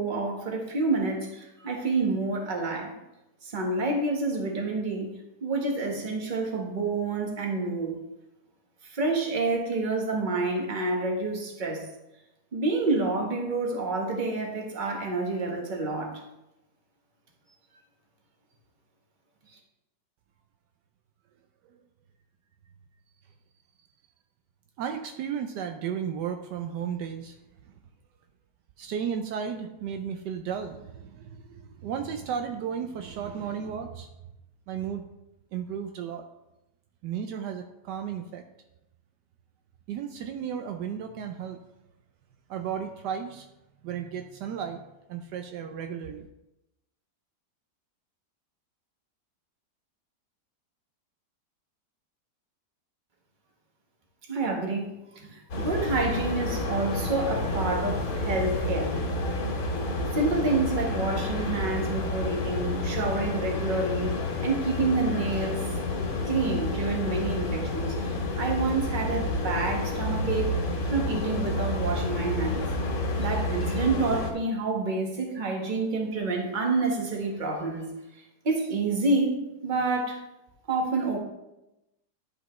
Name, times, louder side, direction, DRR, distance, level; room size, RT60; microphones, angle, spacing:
voice 1, 0.0-2.9 3.4-7.9 8.8-11.9 12.5-16.2 54.3-59.0 60.1-64.1 64.4-65.6 66.2-70.6 70.9-72.7 73.2-77.9 78.4-80.2 80.7-81.2, right 3 dB, 30° right, 1 dB, 1.3 m, -28 dB
voice 2, 24.8-27.7 28.8-34.1 34.7-35.0 35.5-36.3 37.0-38.4 39.9-41.6 42.5-43.5 43.8-44.8 45.1-46.3, right 8 dB, 75° right, 6 dB, 1.2 m, -34 dB
sound 1, 55.5-74.3, left 2 dB, 85° left, 2.6 m, -29 dB
10.5 x 5.1 x 3.1 m, 0.92 s
omnidirectional pair, 1.9 m